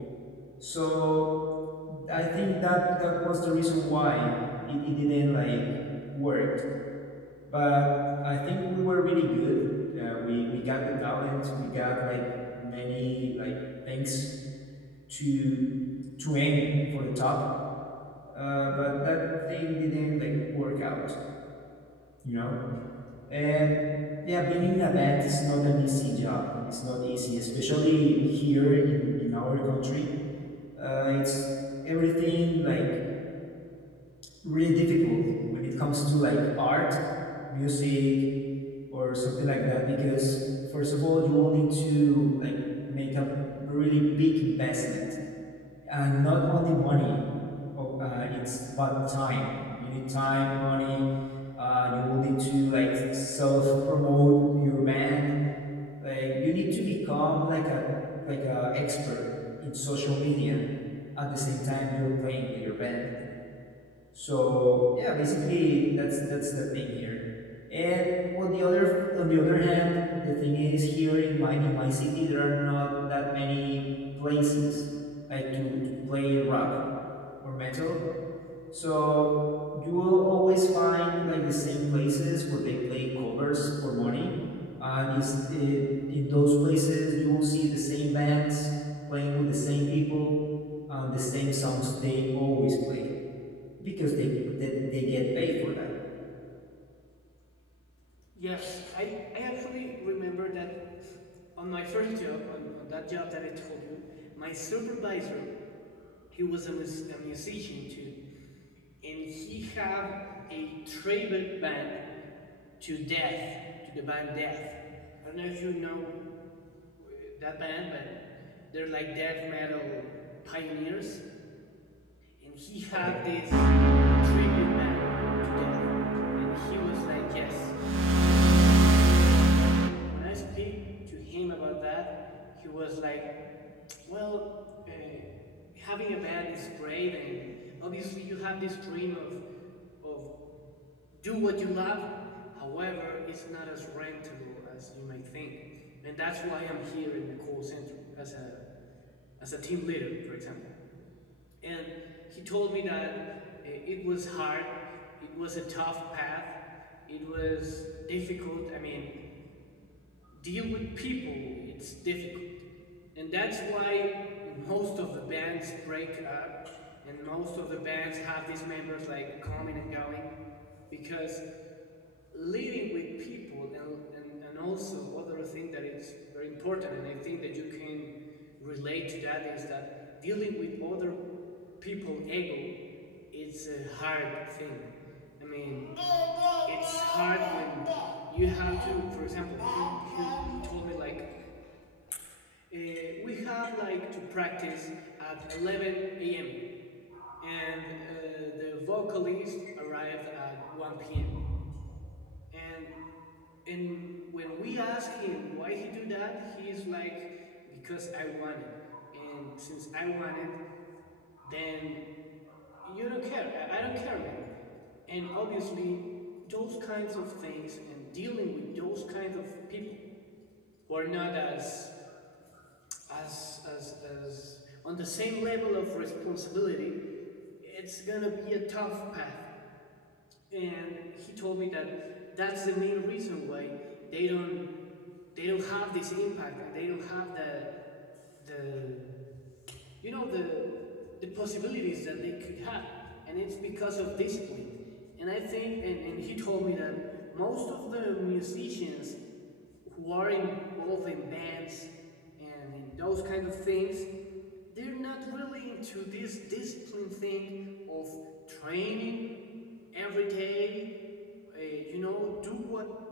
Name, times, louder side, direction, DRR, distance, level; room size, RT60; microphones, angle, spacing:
voice 1, 0.6-1.3 1.9-5.6 6.1-6.5 7.5-7.9 8.2-9.6 9.9-12.2 12.6-13.5 13.8-14.3 15.1-15.6 16.2-17.4 18.3-19.2 19.5-21.0 22.2-22.6 23.3-23.8 24.2-30.0 30.7-31.4 31.8-32.9 34.4-36.9 37.5-38.1 38.9-40.4 40.7-42.5 42.9-45.1 45.8-47.2 47.7-51.0 51.6-55.4 56.0-57.8 58.3-59.2 59.6-60.6 61.2-63.1 64.2-67.2 67.7-68.1 68.3-73.8 74.2-74.9 75.3-76.7 77.4-77.9 78.7-79.3 79.7-84.3 84.8-88.7 89.1-90.3 90.9-93.1 93.8-95.9 98.6-98.7 123.0-123.1 169.5-169.6 197.1-197.5 200.6-200.7 201.5-201.6 209.2-209.4 211.4-211.5 212.7-212.9 215.2-215.4, equal, 30° left, -4 dB, 7.8 m, -27 dB
voice 2, 23.3-23.7 98.3-101.2 101.6-105.6 106.3-108.5 109.0-112.0 112.8-114.8 115.2-116.3 117.0-118.2 118.7-120.1 120.4-121.2 122.4-123.7 124.2-125.8 126.4-132.1 132.6-133.3 133.9-134.5 134.9-135.3 135.7-139.4 140.0-140.4 141.1-142.1 142.5-145.6 146.0-148.6 149.4-150.7 151.6-152.0 152.3-154.8 155.2-156.5 157.1-159.2 160.3-162.3 163.1-166.6 167.0-170.3 170.9-171.4 172.3-178.2 178.6-179.9 180.2-181.2 181.8-182.7 183.3-184.9 185.4-186.0 186.7-188.0 188.3-191.2 192.7-196.6 197.4-201.3 202.5-202.9 203.7-208.7 209.1-210.5 211.4-212.0 212.8-214.5 215.1-216.1 216.4-220.0 220.9-221.9 222.9-227.0 227.6-229.5 230.5-233.8 234.1-234.7 235.3-237.7 238.4-239.1 239.7-239.8 240.0-240.7 241.2-242.9 243.3-244.8 245.2-247.1 247.3-249.1 249.8-251.9 252.4-254.0 254.7-257.6 257.9-258.1 258.5-259.4 259.9-261.0 261.5-262.8, left 1 dB, 80° left, -2 dB, 4.1 m, -36 dB
Pulsing Analog Drone, 123.5-129.9, right 1 dB, 65° right, 1.6 m, -23 dB
Speech, 185.7-189.2 189.6-190.7 191.0-191.1 191.4-191.5, left 3 dB, 60° left, 2.2 m, -32 dB
24.5 x 17.5 x 8.7 m, 2.5 s
head